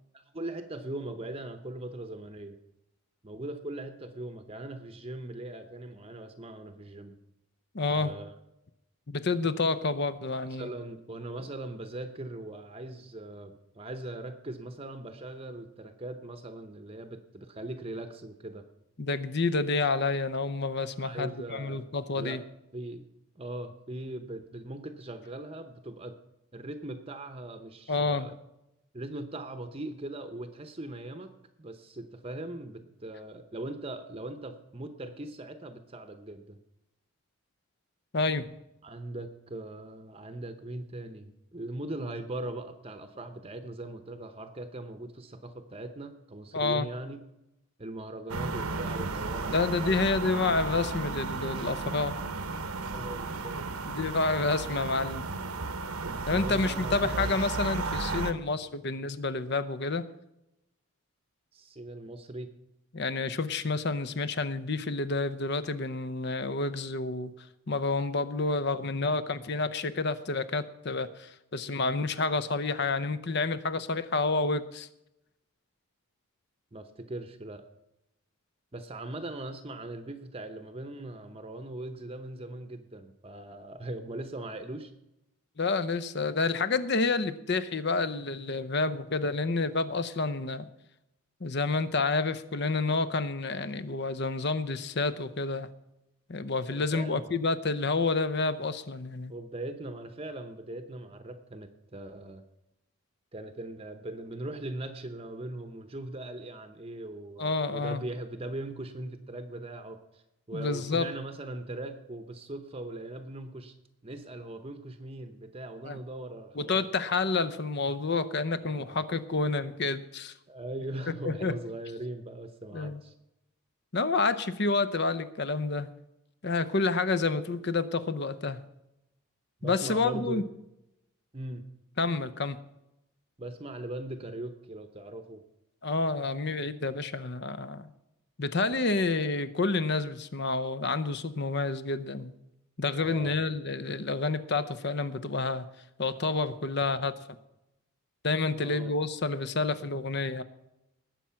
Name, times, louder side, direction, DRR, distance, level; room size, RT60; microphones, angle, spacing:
voice 1, 0.1-2.6 3.2-7.2 7.9-8.3 10.3-18.6 21.0-21.8 22.1-22.4 22.7-23.1 23.4-26.2 26.5-28.4 28.9-36.6 38.8-47.2 47.8-50.1 52.9-53.6 56.3-57.6 61.5-62.5 76.7-77.6 78.7-84.9 96.7-97.3 99.3-102.4 103.3-110.2 110.5-113.7 114.0-116.9 118.6-119.0 120.5-123.1 129.6-130.5 131.3-131.6 133.4-135.4 143.0-143.4 148.6-148.9, right 1 dB, 25° right, 8 dB, 0.8 m, -40 dB
voice 2, 7.7-8.1 9.1-10.7 19.0-22.4 27.9-28.3 38.1-38.5 46.5-46.9 49.5-52.2 53.9-55.2 56.3-60.1 62.9-67.3 67.7-74.9 85.6-90.7 91.4-95.7 96.3-99.3 107.4-108.0 110.5-111.1 115.9-116.0 116.6-120.3 121.2-121.5 122.7-123.0 123.9-125.9 126.4-128.6 129.6-130.4 132.0-132.6 135.8-137.9 138.4-142.3 142.8-145.7 146.0-147.1 148.2-150.4, left 3 dB, 50° left, 13 dB, 0.7 m, -29 dB
sound 1, 48.3-58.3, right 3 dB, 85° right, 1.0 m, -34 dB
19.5 x 7.6 x 5.8 m, 0.89 s
head